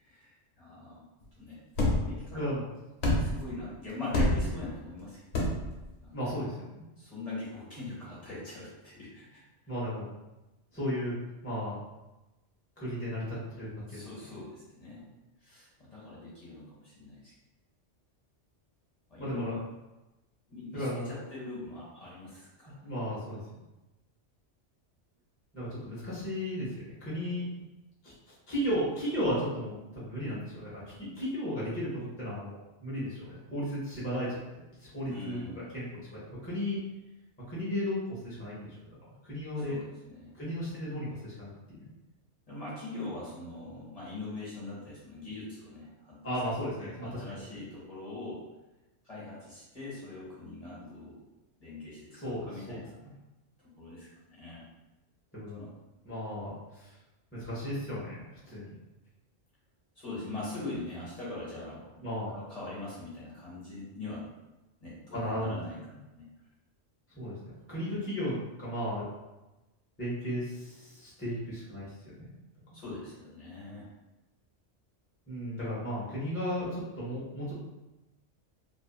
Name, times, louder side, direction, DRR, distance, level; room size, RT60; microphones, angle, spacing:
voice 1, 0.6-1.0 1.4-2.4 3.1-5.2 6.0-6.1 7.0-9.4 13.8-15.0 15.4-17.3 19.1-19.6 20.5-22.9 35.0-35.7 39.6-40.3 42.5-46.3 46.8-48.4 49.0-51.2 51.6-53.0 53.8-54.6 55.6-55.7 60.0-62.1 62.3-64.2 64.8-65.8 66.1-66.3 72.7-73.9, left 2 dB, 35° left, -7 dB, 0.9 m, -42 dB
sound 1, 1.8-2.2 3.0-3.5 4.1-4.6 5.3-5.8, left 1 dB, 90° left, 1.0 m, -27 dB
voice 2, 2.3-2.6 6.1-6.5 9.7-10.1 10.7-11.1 11.4-11.7 12.8-14.0 19.2-19.5 20.7-21.1 22.8-23.4 25.5-26.7 27.0-27.5 28.0-28.1 28.5-30.7 31.0-32.5 32.8-34.4 34.8-35.4 35.7-35.8 36.1-36.8 37.5-38.7 39.3-39.7 40.4-41.5 41.8-41.9 46.2-47.2 52.2-52.8 55.3-55.6 56.0-56.9 57.3-58.1 58.5-58.8 62.0-62.3 65.1-65.6 67.2-67.3 67.7-69.0 70.0-71.8 72.2-72.3 75.3-77.5, equal, 15° left, -9 dB, 0.6 m, -34 dB
2.6 x 2.5 x 2.3 m, 1.0 s
omnidirectional pair, 1.2 m